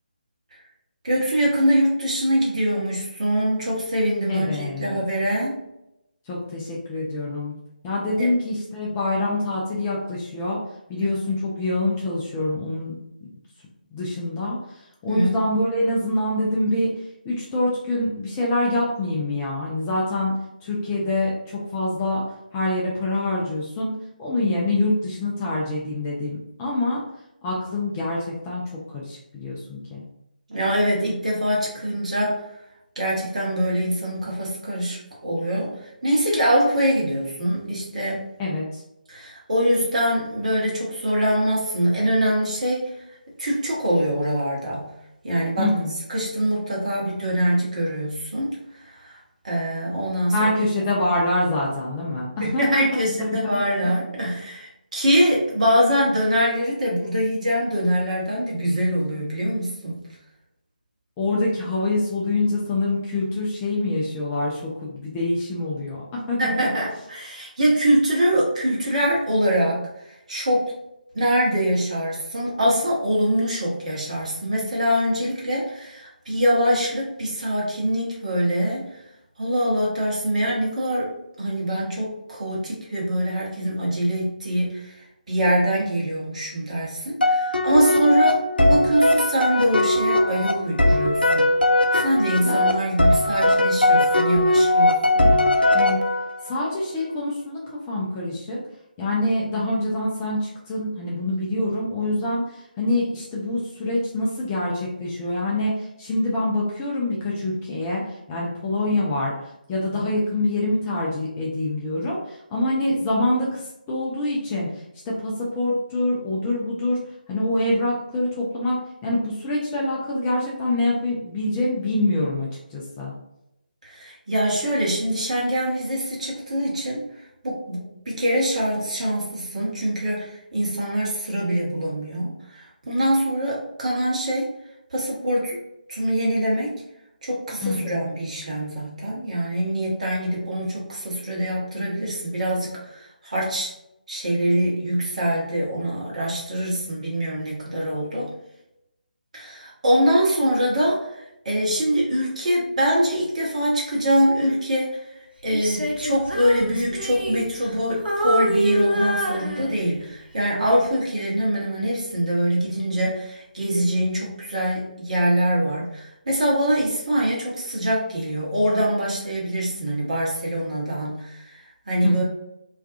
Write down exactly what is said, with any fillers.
Göksu yakında yurt dışına gidiyormuşsun. Çok sevindim öncelikle Evet. habere. Çok teşekkür ediyorum. Ya dedim E, ki işte bayram tatili yaklaşıyor. Biliyorsun çok yoğun çalışıyorum onun dışında. O hı. yüzden böyle en azından dedim bir üç dört gün bir şeyler yapmayayım mı ya? Hani zaten Türkiye'de çok fazla her yere para harcıyorsun. Onun yerine yurt dışını tercih edeyim dedim. Ama aklım gerçekten çok karışık biliyorsun ki. Ya evet, ilk defa çıkınca gerçekten böyle insanın kafası karışık oluyor. Neyse ki Avrupa'ya gidiyorsun. İşte Evet. o yüzden böyle çok zorlanmazsın. En önemli şey Türk çok oluyor oralarda. Yani Hı bak, hı. sıkıştın mutlaka bir dönerci görüyorsun. Ee, ondan sonra Her köşede varlar zaten, değil mi? her köşede varlar. Ki bazen dönerleri de burada yiyeceğin dönerlerden de güzel oluyor, biliyor musun? Oradaki havayı soluyunca sanırım kültür şey mi yaşıyorlar, şoku, bir değişim oluyor. Ya kültürel, kültürel olarak şok nerede yaşarsın? Aslında olumlu şok yaşarsın. Mesela öncelikle bir yavaşlık, bir sakinlik böyle. Allah Allah dersin, meğer ne kadar, hani ben çok kaotik ve böyle herkesin acele ettiği bir yerden geliyormuşum dersin. Ama sonra bir bakıyorsun, sen de o şeye ayak uyduruyorsun. Sen de insanlar gibi sakinleşiyorsun, yavaşlıyorsun. Evet. Sadece şey konusunda kafam karışık. Yani daha önceden sen çıktın, hani bunu biliyorum. O yüzden hani işte bu süreç nasıl gerçekleşiyor? Yani şimdi ben bakıyorum birkaç ülkeye. Yani Polonya var ya da daha yakın bir yeri mi tercih edeyim diyorum. Ama hani zamanda kısıtlı olduğu için işte pasaporttur, odur budur. Hani o evrakları toplamak, yani bu süreçle alakalı gerçekten ne yapabileceğimi bilmiyorum açıkçası. Ya şöyle, şimdi Schengen vizesi çıktığı için bu, bu- bir kere şans, şanslısın. Çünkü insanlar sıra bile bulamıyor. Bundan sonra kalan şey pasaportunu yenilemek. Çok Hı kısa hı. süren bir işlem zaten. Yani emniyetten gidip onu çok kısa sürede yaptırabilirsin. Birazcık harç şeyleri yükseldi. Onu araştırırsın. Bilmiyorum ne kadar oldu. Ondan sonra da e, şimdi ülke, bence ilk defa çıkacağın ülke You e, said you çok böyle loved büyük, çok me all metropol bir yer your olmak zorunda life. değil. Yani Avrupa ülkelerinin hemen hemen hepsinde böyle gidince gezeceğin çok güzel yerler var. Mesela bana İspanya çok sıcak geliyor. Oradan başlayabilirsin, hani Barcelona'dan. Hı Hani böyle hı.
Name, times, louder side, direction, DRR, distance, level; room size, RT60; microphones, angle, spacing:
voice 1, 1.0-5.6 8.2-8.3 11.0-11.1 15.1-15.3 30.5-32.4 33.0-35.7 36.0-38.2 39.1-42.9 43.4-44.8 45.2-45.7 46.1-48.5 48.8-49.2 49.4-50.5 52.4-60.0 66.4-69.8 70.3-70.7 71.1-78.8 79.4-81.1 81.4-85.0 85.3-91.5 91.9-95.4 123.8-127.0 127.4-127.8 128.1-134.5 134.9-135.6 135.9-136.7 137.2-143.7 144.1-148.3 149.3-155.0 155.4-172.2, equal, 50° right, -4 dB, 1.0 m, -23 dB
voice 2, 4.3-4.9 6.3-7.5 7.8-10.6 10.9-12.9 13.2-13.3 13.9-16.9 17.2-20.3 20.6-22.2 22.5-23.9 24.2-27.0 27.4-28.6 28.9-30.0 38.4-38.8 45.6-45.9 50.3-52.9 61.2-66.5 92.4-92.8 95.7-96.0 96.4-97.6 97.9-98.6 99.0-117.0 117.3-118.8 119.0-123.1 137.6-138.0 172.0-172.2, left 1 dB, 15° left, -5 dB, 0.3 m, -25 dB
sound 1, 87.2-96.5, left 1 dB, 85° left, 0.4 m, -19 dB
Female singing, 155.5-157.8 158.1-160.1 160.6-160.9, right 1 dB, 85° right, 0.7 m, -25 dB
2.5 x 2.2 x 2.5 m, 0.85 s
figure-of-eight pair, 150°, 5 cm